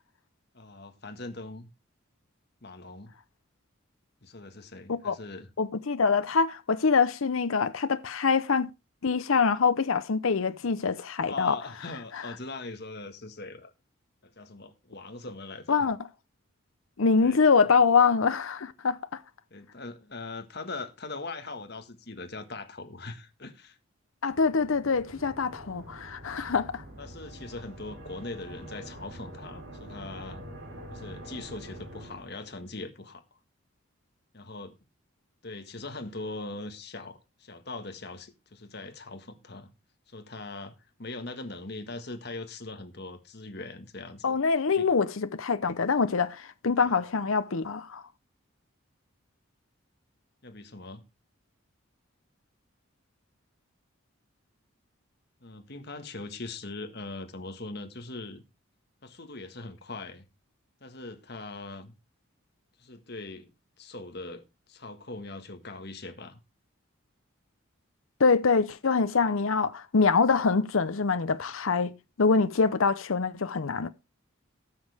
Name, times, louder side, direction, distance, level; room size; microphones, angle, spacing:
voice 1, 0.5-1.7 2.6-3.1 4.2-5.5 10.5-10.6 11.3-13.7 14.2-15.9 17.2-17.4 19.5-23.8 27.0-30.5 30.9-33.4 34.3-34.7 35.4-39.7 40.1-40.7 41.0-44.4 44.8-44.9 46.8-46.9 50.4-51.0 55.4-58.4 59.0-60.3 60.8-61.9 62.8-63.5 63.8-66.4, left 2 dB, 50° left, 1.6 m, -41 dB
voice 2, 5.6-8.7 9.0-11.6 15.7-16.0 17.0-19.0 24.2-26.8 44.2-48.0 68.2-71.9 72.2-73.9, left 5 dB, 75° left, 0.7 m, -24 dB
sound 1, 24.3-32.8, right 1 dB, 55° right, 3.3 m, -45 dB
18.5 x 6.5 x 3.4 m
head